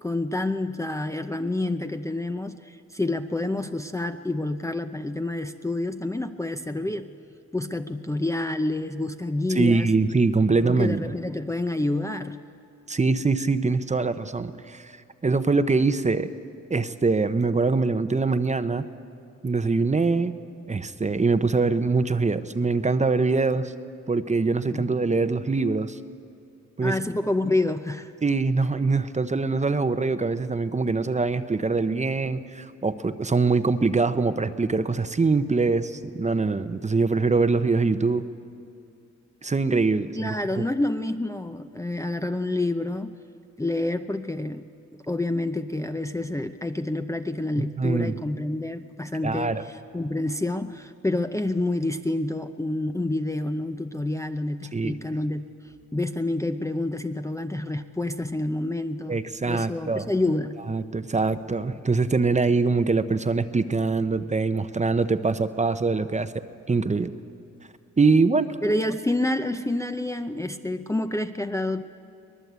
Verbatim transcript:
con tanta herramienta que tenemos, si la podemos usar y volcarla para el tema de estudios, también nos puede servir. Busca tutoriales, busca guías, Sí, sí, porque de completamente. repente te pueden ayudar. Sí, sí, sí, tienes toda la razón. Eso fue lo que hice. Este, me acuerdo que me levanté en la mañana, desayuné, este, y me puse a ver muchos videos. Me encanta ver videos porque yo no soy tanto de leer los libros. Porque Ah, es un poco aburrido. sí, no, no, tan solo, no solo es aburrido, que a veces también como que no se saben explicar del bien, o porque son muy complicados como para explicar cosas simples. No, no, no. Entonces yo prefiero ver los videos de YouTube. Son increíbles. Claro, no es lo mismo eh, agarrar un libro, leer, porque obviamente que a veces eh, hay que tener práctica en la lectura y Mm, comprender, bastante claro, comprensión, pero es muy distinto un, un video, ¿no? Un tutorial donde te explican, sí, donde ves también que hay preguntas, interrogantes, respuestas en el momento. Eso, eso exacto. ayuda. Exacto, exacto. Entonces tener ahí como que la persona explicándote y mostrándote paso a paso de lo que hace, increíble. Y bueno, Pero y al final, al final, Ian, este, ¿cómo crees que has dado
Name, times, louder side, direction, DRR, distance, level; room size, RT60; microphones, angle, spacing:
voice 1, 0.0-7.1 7.5-9.9 10.5-12.4 24.6-24.9 26.8-28.1 40.1-43.2 43.6-44.7 45.1-60.6 68.6-71.8, left 2 dB, 10° left, 6 dB, 0.6 m, -28 dB
voice 2, 9.5-11.1 12.9-14.9 15.2-16.3 16.7-18.8 19.4-20.3 20.7-23.7 24.1-26.0 26.8-26.9 28.2-38.2 39.4-40.6 47.8-48.1 49.2-49.6 54.7-54.9 59.1-60.1 60.7-66.3 66.7-67.1 68.0-68.6, right 4 dB, 25° right, 11 dB, 0.8 m, -23 dB
24.0 x 19.5 x 8.2 m, 2.5 s
cardioid pair, 105°, 29 cm